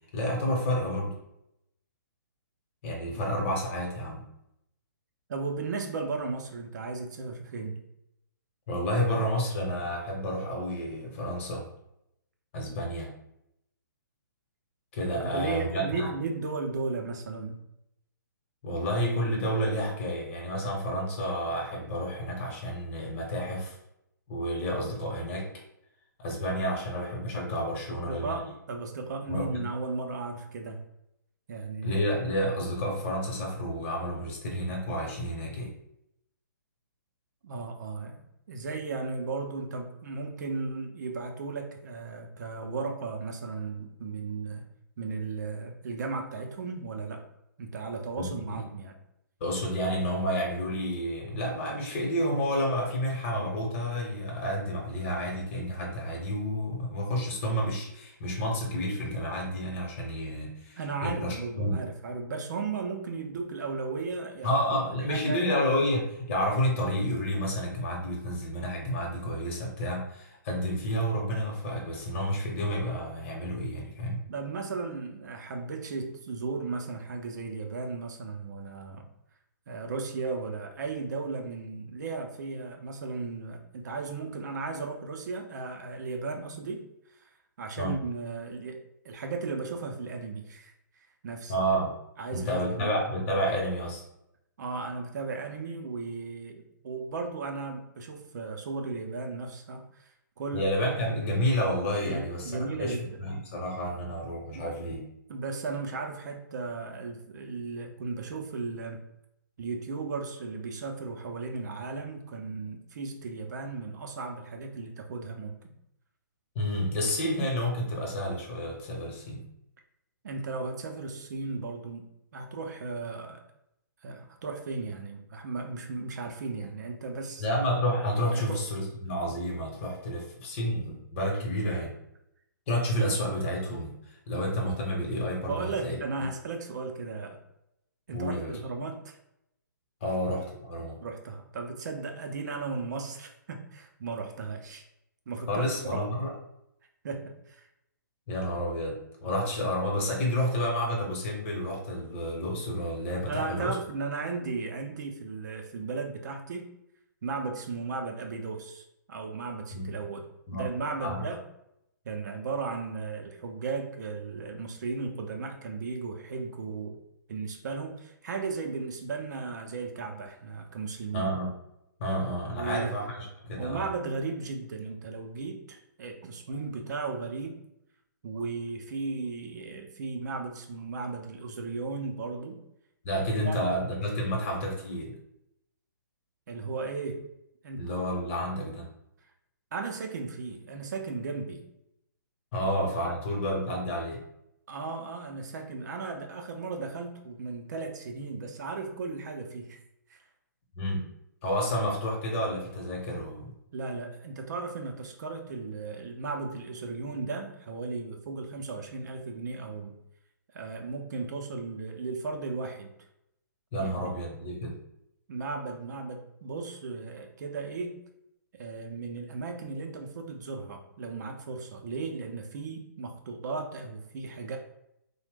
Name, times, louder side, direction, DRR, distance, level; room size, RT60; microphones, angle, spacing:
voice 1, 0.1-1.1 2.8-4.3 8.7-11.7 12.5-13.1 14.9-16.1 18.6-23.8 24.3-25.5 26.2-28.4 29.3-29.7 31.8-35.7 48.2-48.6 49.4-61.8 64.4-74.2 87.8-88.0 91.5-92.0 92.3-94.0 100.5-102.5 102.8-105.0 116.5-119.4 127.4-131.9 132.7-136.3 138.1-138.6 140.0-141.0 145.5-146.3 148.3-153.8 159.7-159.9 160.5-160.7 161.0-161.2 171.1-171.5 172.0-173.9 183.0-185.2 187.8-188.9 192.5-194.2 200.7-201.1 201.4-203.5 213.7-214.7, equal, 40° left, 0 dB, 0.9 m, -30 dB
voice 2, 5.3-7.8 15.2-17.6 27.9-30.8 31.5-32.0 37.4-38.2 38.5-44.7 45.0-47.2 47.6-48.9 60.8-64.8 65.1-65.4 74.3-79.1 79.7-86.8 87.6-90.7 91.2-91.5 92.2-92.9 94.6-100.1 100.4-100.7 102.1-103.2 104.5-104.8 105.3-109.0 109.6-115.7 120.2-122.1 122.3-123.4 124.0-127.5 128.3-128.6 135.5-137.4 138.1-139.2 141.0-144.9 145.3-146.0 147.0-147.7 153.3-156.7 157.2-160.3 160.5-161.4 162.0-167.0 167.3-171.3 172.4-173.0 173.6-177.6 178.2-182.6 183.1-183.6 186.5-187.2 187.6-187.8 189.7-191.6 192.6-192.7 193.0-193.1 194.7-199.8 200.1-200.2 203.7-209.9 210.5-212.9 213.8-214.1 215.3-218.0 218.5-224.6, right 4 dB, 60° right, 4 dB, 0.5 m, -35 dB
2.8 x 2.1 x 3.4 m, 0.81 s
hypercardioid pair, 145°, 11 cm